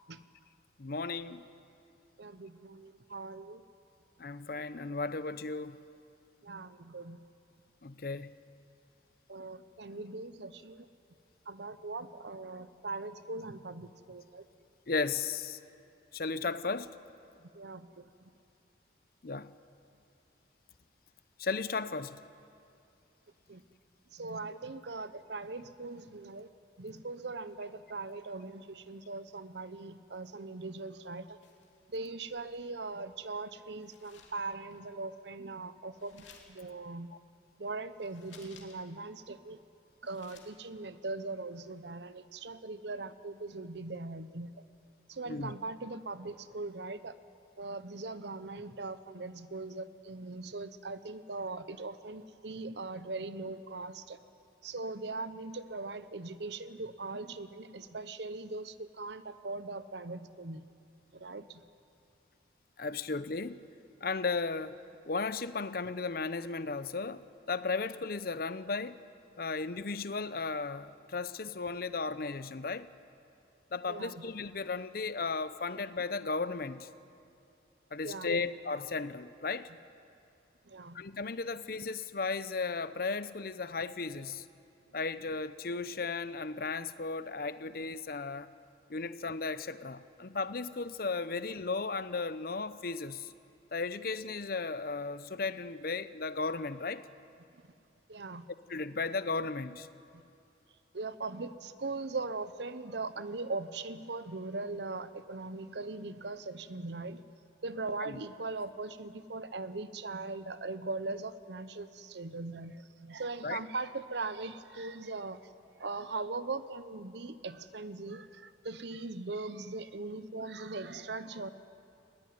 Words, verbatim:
Good morning. Yeah, good morning. How are you? I'm fine. And what about you? Yeah, I'm good. Okay. Uh, can we do session about what? Uh, private school and public school, right? Yes. Shall we start first? Yeah, okay. Yeah. Shall you start first? Okay. So I think uh, the private schools, right? These schools are run by the private organizations or somebody, uh, some individuals, right? They usually uh, charge fees from parents and often uh, offer uh, modern facilities and advanced technique uh, teaching methods are also there, and extracurricular activities will be there, I think. So when compared to the public school, right, uh, these are government uh, funded schools. Uh, mm, so it's I think uh, it often free uh, at very low cost. So they are meant to provide education to all children, especially those who can't afford the private schooling, right? Absolutely. And uh, ownership and coming to the management also, the private school is uh, run by uh, individual uh, trusts only the organization, right? The public Yeah, school will be run the uh, funded by the government, that is yeah, state or central, right? yeah, And coming to the fees wise, uh, private school is a high fees, right? Uh, tuition and transport, activities, uh, unit from the et cetera. And public schools are very low and uh, no fees. The education is uh, uh, suited by the government, right? yeah. Substituted by the government. Yeah, public schools are often the only option for rural, uh, economically weaker sections, right? They provide equal opportunity for every child, uh, regardless of financial status, right? So, when Right? compared to private schools, uh, uh, however, can be expensive. The fees, books, the uniforms, and the extra charge.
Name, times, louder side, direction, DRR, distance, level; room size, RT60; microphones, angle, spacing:
voice 1, 0.8-1.4 4.2-5.8 7.8-8.3 14.9-15.6 16.1-17.0 19.2-19.5 21.4-22.2 45.2-45.5 62.8-63.6 64.0-64.8 65.0-69.0 69.4-72.9 73.7-76.9 77.9-79.7 80.9-84.5 84.9-88.5 88.9-93.3 93.7-97.0 98.7-99.9 108.0-108.2 113.4-113.6, left 4 dB, 55° left, 14 dB, 0.7 m, -35 dB
voice 2, 2.2-3.6 6.4-7.2 9.3-10.9 11.5-14.5 17.5-18.1 23.5-23.6 24.1-26.5 26.8-31.4 31.9-37.1 37.6-39.6 40.0-44.5 45.1-47.2 47.6-54.2 54.6-60.6 61.1-61.6 73.9-74.3 78.0-78.4 80.7-81.0 98.1-98.5 100.1-100.2 100.9-107.2 107.6-115.4 115.8-121.5, right 3 dB, 65° right, 13 dB, 0.8 m, -40 dB
sound 1, 31.4-32.7 33.8-34.8 35.9-36.6 38.0-39.0 39.3-39.4 39.8-40.5, left 5 dB, 85° left, 3.0 m, -58 dB
20.5 x 17.0 x 9.4 m, 2.5 s
head